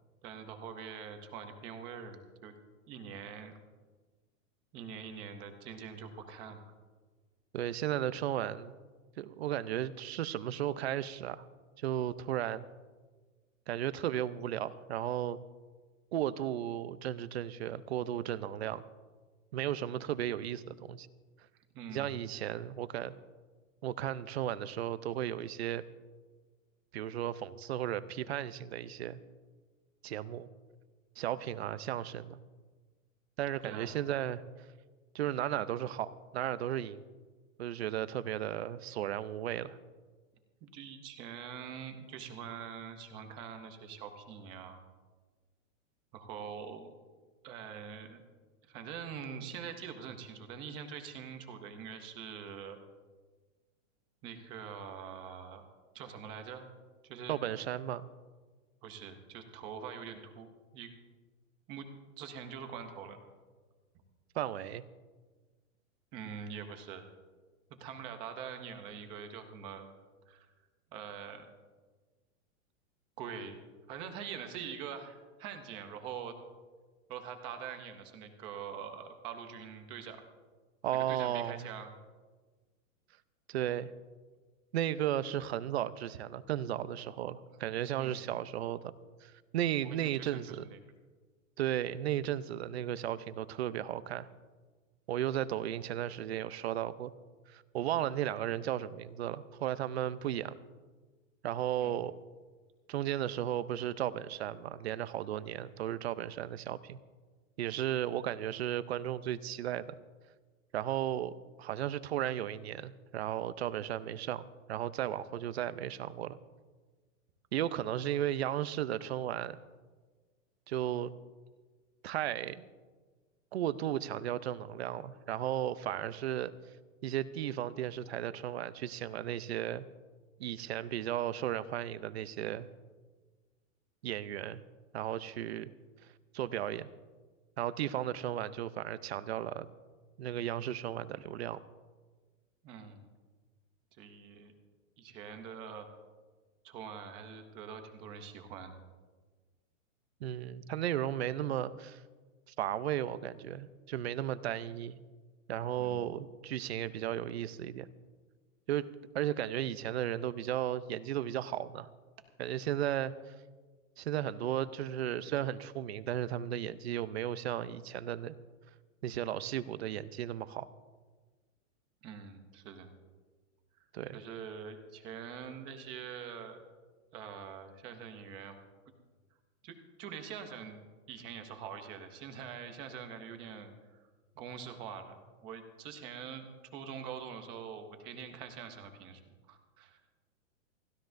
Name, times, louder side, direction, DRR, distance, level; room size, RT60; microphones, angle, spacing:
voice 1, 0.2-2.5 2.9-3.5 4.7-6.6 21.7-22.1 33.6-33.9 40.6-44.8 46.1-46.9 47.4-48.2 48.7-52.8 54.2-55.7 55.9-56.7 57.0-57.4 58.8-60.9 61.7-61.9 62.2-63.2 66.1-67.0 67.8-69.9 70.3-70.5 70.9-71.5 73.2-73.6 73.9-76.4 77.1-80.2 80.9-81.9 88.0-88.2 89.8-90.8 101.8-101.9 142.6-143.0 144.0-144.5 145.0-145.9 146.6-148.8 155.8-156.1 172.0-172.9 173.8-173.9 174.1-176.6 177.1-178.6 179.6-180.8 181.1-184.1 184.4-186.5 186.7-189.2 189.5-190.0, right 7 dB, 10° right, 7 dB, 0.6 m, -44 dB
voice 2, 7.5-8.7 9.2-11.5 11.8-12.6 13.7-15.4 16.1-18.9 19.5-21.1 21.9-23.2 23.8-25.8 26.9-29.2 30.0-30.5 31.2-32.4 33.4-34.4 35.1-37.0 37.6-39.8 57.3-58.1 64.3-64.8 80.8-81.7 83.5-83.9 84.7-88.9 89.2-90.7 91.6-94.3 95.1-97.1 97.5-100.5 101.4-102.1 102.9-107.0 107.6-109.9 110.7-116.4 117.5-119.6 120.7-121.1 122.0-122.7 123.5-126.5 127.0-129.9 130.4-132.7 134.0-134.6 134.9-135.7 136.3-136.9 137.6-139.7 140.2-141.6 150.2-152.0 152.5-155.0 155.5-157.9 158.7-161.9 162.4-163.3 164.0-168.4 169.0-170.7 173.9-174.2, right 12 dB, 50° right, 15 dB, 0.7 m, -35 dB
29.0 x 13.0 x 2.6 m, 1.4 s
hypercardioid pair, 165°, 41 cm